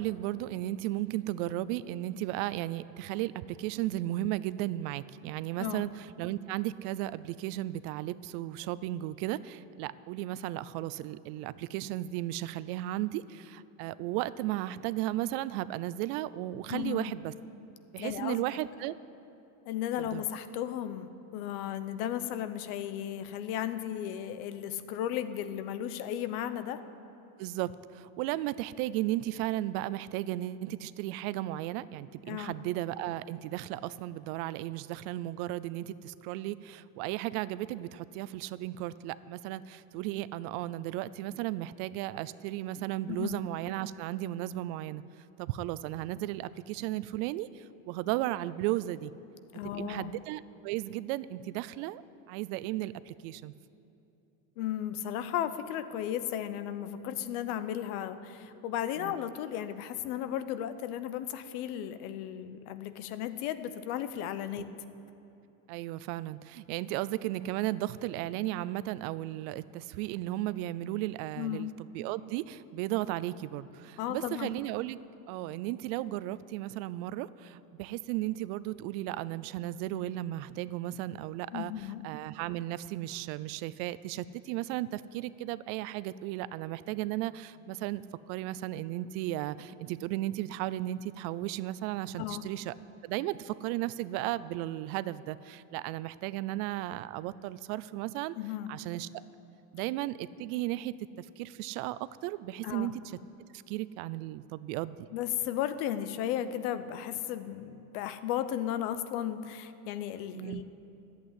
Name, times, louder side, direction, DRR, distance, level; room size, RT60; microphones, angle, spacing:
voice 1, 0.0-17.3 17.9-18.9 20.0-20.2 27.4-45.0 45.4-49.1 49.7-53.5 59.0-59.1 65.7-75.0 75.3-88.0 88.3-92.7 93.0-98.3 98.7-99.1 99.7-102.9 103.5-105.1 110.3-110.6, right 15 dB, 70° right, 17 dB, 0.6 m, -35 dB
voice 2, 16.7-17.2 18.0-18.4 19.7-26.8 32.3-32.6 43.1-43.4 49.5-50.1 54.6-64.7 71.4-71.7 74.0-74.5 81.5-82.0 92.2-92.5 98.3-98.7 102.6-102.9 105.1-110.6, left 11 dB, 80° left, 12 dB, 0.9 m, -35 dB
11.5 x 8.4 x 9.3 m, 2.8 s
supercardioid pair, 120°, 44 cm